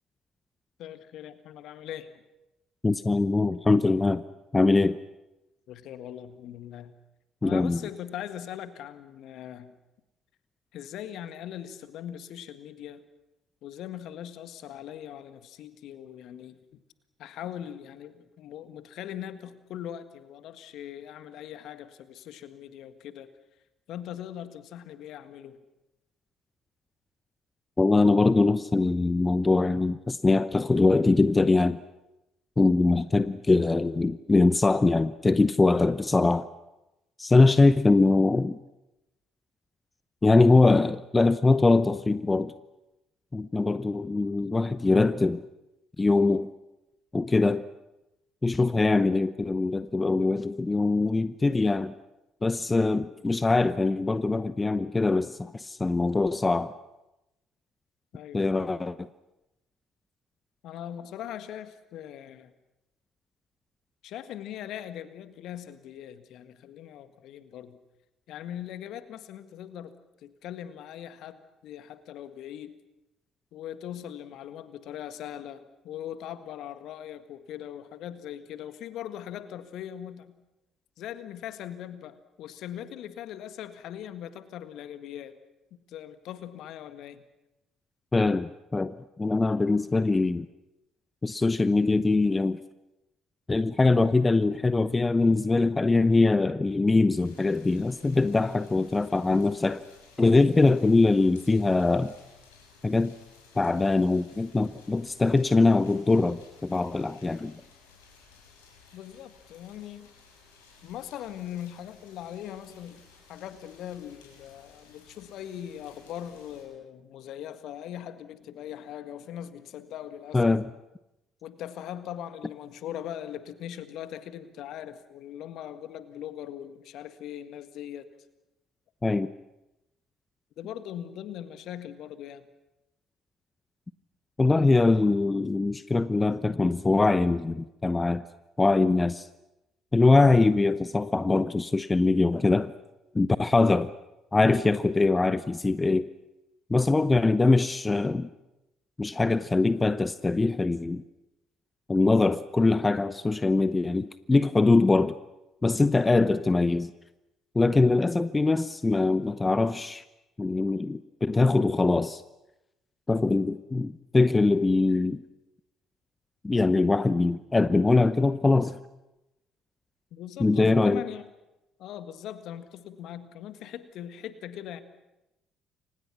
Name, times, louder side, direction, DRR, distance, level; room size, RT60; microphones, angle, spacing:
voice 1, 0.8-2.2 5.7-7.0 7.4-9.8 10.7-13.0 13.6-16.8 17.2-23.3 23.9-25.6 58.1-58.8 60.6-62.5 64.0-67.8 68.3-69.9 70.2-72.7 73.5-80.4 81.0-85.4 85.7-87.2 108.9-110.1 110.8-113.0 113.3-120.6 121.4-128.1 130.6-132.5 170.1-171.3 171.8-174.8, left 10 dB, 60° left, 11 dB, 1.7 m, -40 dB
voice 2, 2.8-4.2 4.5-5.0 7.4-7.8 27.8-31.8 32.6-36.4 37.2-38.6 40.2-42.5 43.3-45.4 46.0-46.5 47.1-47.6 48.4-51.9 52.4-56.7 58.3-59.1 88.1-90.5 91.2-92.6 93.5-99.8 100.2-102.1 102.8-103.1 103.6-107.5 120.3-120.7 129.0-129.3 134.4-138.2 138.6-139.3 139.9-142.7 143.1-143.9 144.3-146.1 146.7-148.3 149.0-151.0 151.9-155.2 155.6-156.9 157.5-160.0 160.4-162.2 163.1-165.2 166.4-168.8 170.4-171.0, left 3 dB, 20° left, 14 dB, 0.9 m, -22 dB
sound 1, 97.1-116.6, left 4 dB, 75° left, 6.3 m, -57 dB
30.0 x 25.0 x 6.0 m, 0.95 s
figure-of-eight pair, 50°, 0 cm